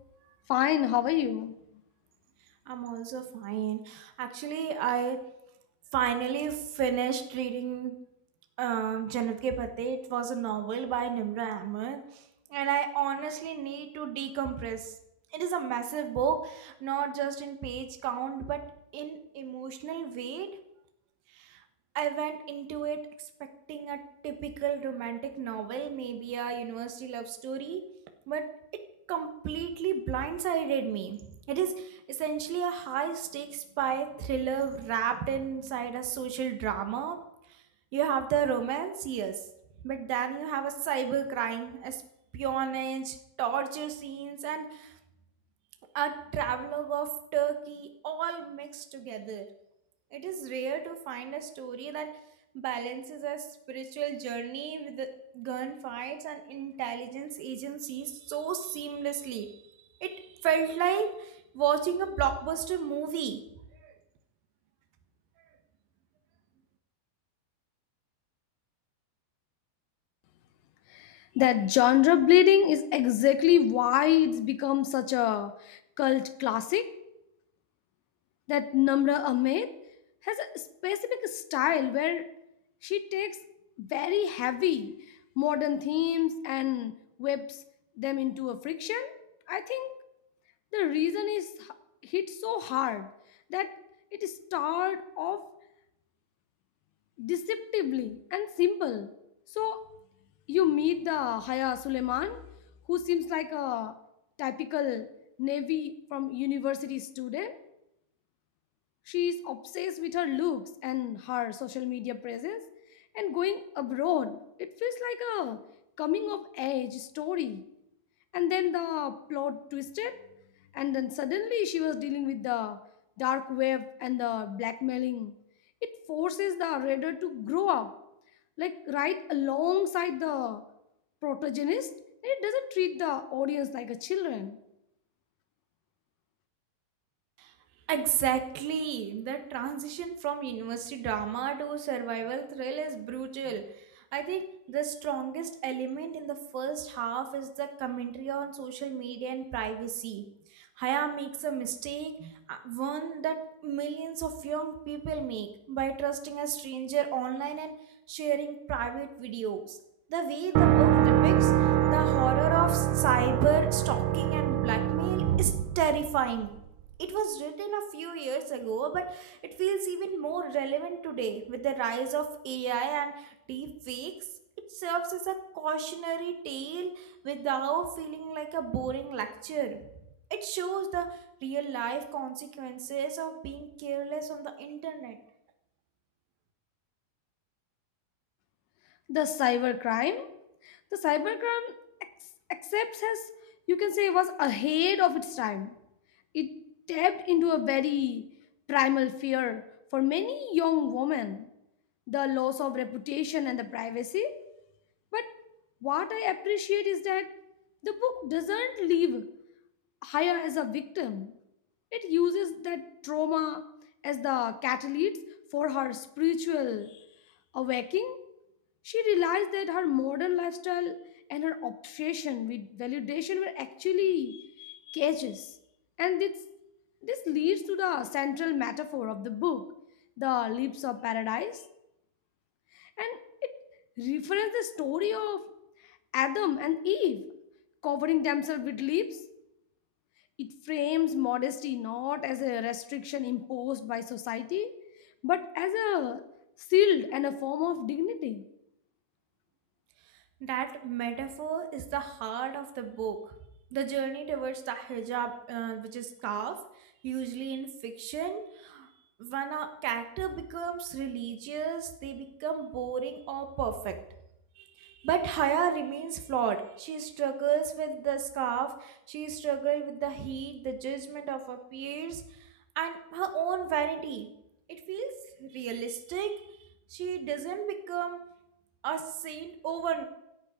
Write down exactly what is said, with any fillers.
Fine, how are you? I'm also fine. Actually, I finally finished reading um, Jannat Ke Patte. It was a novel by Nimra Ahmed, and I honestly need to decompress. It is a massive book, not just in page count, but in emotional weight. I went into it expecting a typical romantic novel, maybe a university love story, but it completely blindsided me. It is essentially a high stakes spy thriller wrapped inside a social drama. You have the romance, yes, but then you have a cybercrime, espionage, torture scenes, and a travelogue of Turkey all mixed together. It is rare to find a story that balances a spiritual journey with the gunfights and intelligence agencies so seamlessly. It felt like watching a blockbuster movie. That genre bleeding is exactly why it's become such a cult classic. That Namra Ahmed has a specific style where she takes very heavy modern themes and whips them into a friction. I think the reason is hit so hard that it start off deceptively and simple. So you meet the Haya Suleiman, who seems like a typical Navy from university student. She is obsessed with her looks and her social media presence and going abroad. It feels like a coming of age story. And then the plot twisted, and then suddenly she was dealing with the dark web and the blackmailing. It forces the reader to grow up, like right alongside the protagonist. It doesn't treat the audience like a children. Exactly. The transition from university drama to survival thrill is brutal. I think the strongest element in the first half is the commentary on social media and privacy. Haya makes a mistake, uh, one that millions of young people make, by trusting a stranger online and sharing private videos. The way the book depicts the horror of cyber stalking and blackmail is terrifying. It was written a few years ago, but it feels even more relevant today with the rise of A I and deepfakes. It serves as a cautionary tale without feeling like a boring lecture. It shows the real life consequences of being careless on the internet. The cybercrime, the cybercrime ex- accepts as you can say was ahead of its time. It tapped into a very primal fear for many young women, the loss of reputation and the privacy. But what I appreciate is that the book doesn't leave Haya as a victim. It uses that trauma as the catalyst for her spiritual awakening. She realized that her modern lifestyle and her obsession with validation were actually cages. And this, this leads to the central metaphor of the book, the Leaps of Paradise. And it references the story of Adam and Eve covering themselves with leaves. It frames modesty not as a restriction imposed by society, but as a shield and a form of dignity. That metaphor is the heart of the book. The journey towards the hijab, uh, which is scarf, usually in fiction, when a character becomes religious, they become boring or perfect. But Haya remains flawed. She struggles with the scarf, she struggles with the heat, the judgment of her peers, and her own vanity. It feels realistic. She doesn't become a saint over,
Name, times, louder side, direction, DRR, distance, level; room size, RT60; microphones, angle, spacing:
voice 1, 0.5-1.5 70.9-76.9 78.5-79.7 80.2-82.3 82.8-83.4 83.8-84.9 85.4-86.9 87.2-87.6 88.0-89.1 89.5-89.9 90.7-91.7 92.0-93.1 93.5-93.7 94.1-95.4 97.2-99.1 99.6-99.8 100.5-102.4 102.9-103.9 104.4-105.1 105.4-107.6 109.1-112.6 113.2-115.6 116.0-117.6 118.3-120.1 120.7-122.8 123.2-125.3 125.8-127.9 128.6-130.6 131.2-131.9 132.2-134.6 189.1-190.3 190.7-191.7 192.5-193.2 193.7-195.7 196.3-196.5 196.9-198.2 198.7-199.6 199.9-201.5 202.1-204.3 205.1-205.3 205.8-207.3 207.8-209.2 210.0-211.4 211.9-213.6 214.0-215.2 215.5-216.9 217.5-218.2 218.9-221.0 221.3-225.5 226.0-226.4 227.0-229.6 230.2-231.5 233.0-233.2 234.0-235.4 236.1-237.2 237.8-239.1 240.4-244.7 245.2-246.2 246.7-248.4, left 12 dB, 75° left, 11 dB, 3.2 m, -28 dB
voice 2, 2.7-5.2 5.9-7.9 8.6-12.2 12.5-14.9 15.3-18.6 18.9-20.5 21.3-21.6 22.0-23.3 23.7-27.8 28.3-28.4 29.1-31.2 31.5-37.2 37.9-39.4 39.8-42.0 42.3-44.9 46.0-49.4 50.1-52.1 52.6-55.1 55.3-59.6 60.0-63.4 63.8-63.9 137.4-137.5 137.9-150.2 150.5-157.7 158.1-159.8 160.1-166.5 167.0-174.1 174.7-179.8 180.3-185.2 250.4-253.2 253.7-256.6 257.0-258.9 259.2-263.9 264.6-272.5 272.8-274.3 274.7-275.1 275.4-276.3 276.9-278.2 278.8-280.1, right 8 dB, 65° right, 6 dB, 2.4 m, -32 dB
sound 1, 160.6-166.4, right 12 dB, 90° right, 3.4 m, -25 dB
17.5 x 13.5 x 5.0 m, 0.81 s
omnidirectional pair, 5.6 m